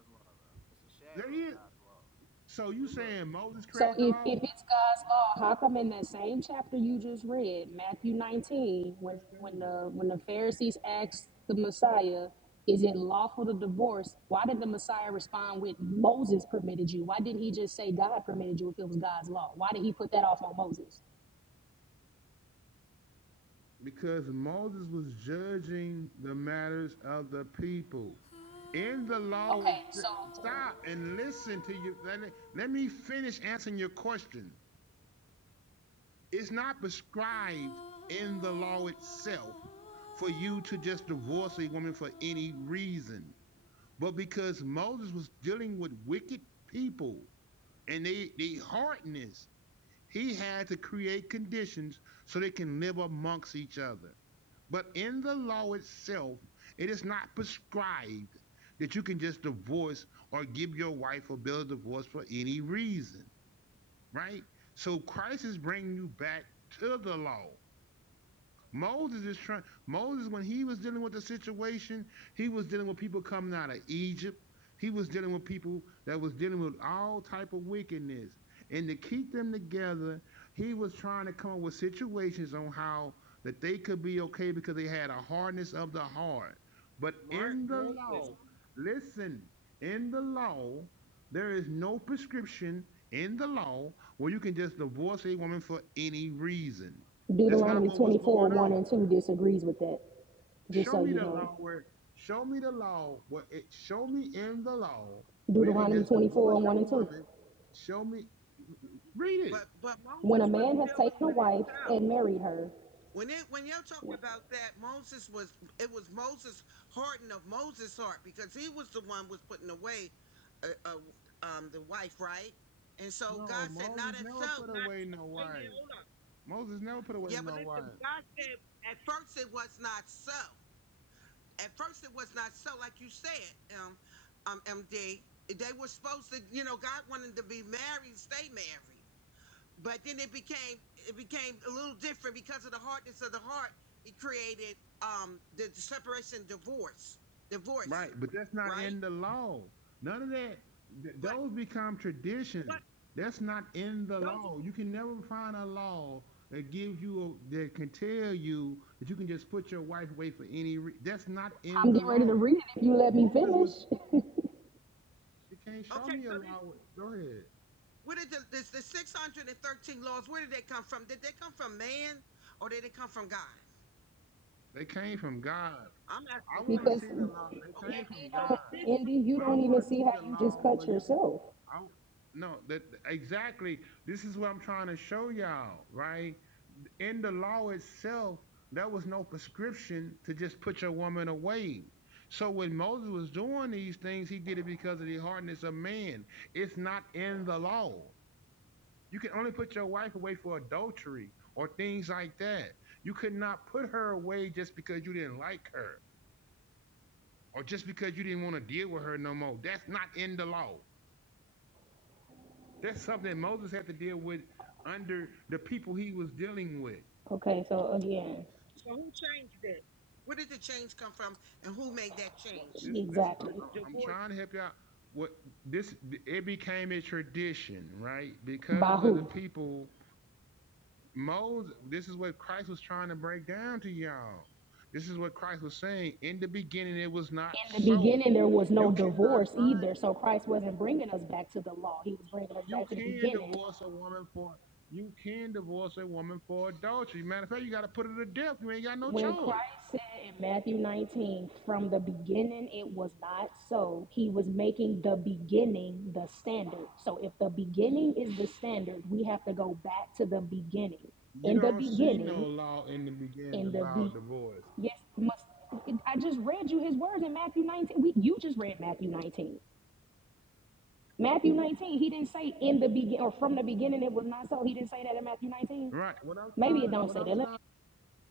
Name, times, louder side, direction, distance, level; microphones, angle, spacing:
voice 1, 0.0-2.1 2.8-3.2 5.0-5.7, right 1 dB, 5° right, 1.5 m, -59 dB
voice 2, 1.1-1.7 2.5-4.4 9.1-9.8 23.8-30.1 30.4-34.6 36.3-37.8 38.1-39.6 39.9-43.3 44.0-47.3 47.9-49.5 50.1-54.1 54.7-58.3 58.6-63.3 64.1-64.5 64.8-67.6 68.7-74.4 74.8-88.3 88.8-89.5 89.8-90.9 91.3-97.0 97.5-98.8 100.7-101.9 102.2-105.2 105.6-107.2 107.7-108.3 108.6-109.6 123.3-125.7 126.5-128.0 147.9-149.7 150.0-150.6 150.9-152.8 153.2-162.5 163.1-163.7 165.7-167.5 174.7-175.9 176.5-178.7 179.4-181.0 181.7-181.9 182.3-186.4 186.7-188.4 188.7-198.1 199.1-201.3 201.6-206.0 207.5-210.8 212.8-214.5 214.8-217.0 222.5-224.8 225.1-230.0 231.1-234.5 234.9-238.2 238.8-239.8 242.7-244.6 244.9-249.6 261.3-264.7 275.9-277.6, right 4 dB, 55° right, 0.9 m, -38 dB
voice 3, 3.7-12.3 12.7-21.0 29.5-30.5 97.3-100.2 100.7-101.5 105.5-107.2 110.2-112.9 114.0-114.2 161.7-163.9 164.1-164.5 176.7-181.5 217.3-218.5 222.7-223.6 228.7-229.3 237.5-243.6 249.1-261.0 261.4-262.5 263.5-264.1 264.8-269.6 271.2-275.9 276.6-277.6, right 3 dB, 25° right, 0.5 m, -30 dB
sound 1, 28.2-33.7 37.2-43.7, left 3 dB, 30° left, 1.4 m, -50 dB
voice 4, 87.2-88.2 101.4-101.5 109.5-112.0 113.1-121.1 121.4-122.5 123.0-124.9 125.3-126.0 127.3-130.5 131.2-131.3 131.6-135.2 135.5-139.0 139.4-143.7 144.0-147.2 147.5-147.9 148.6-148.9 151.2-151.4 152.7-152.8 154.2-154.5 165.9-166.5 168.0-173.6 176.1-176.8 177.7-178.1 178.3-179.1 218.8-219.8 220.3-222.9 223.4-224.2, right 5 dB, 75° right, 1.3 m, -41 dB
head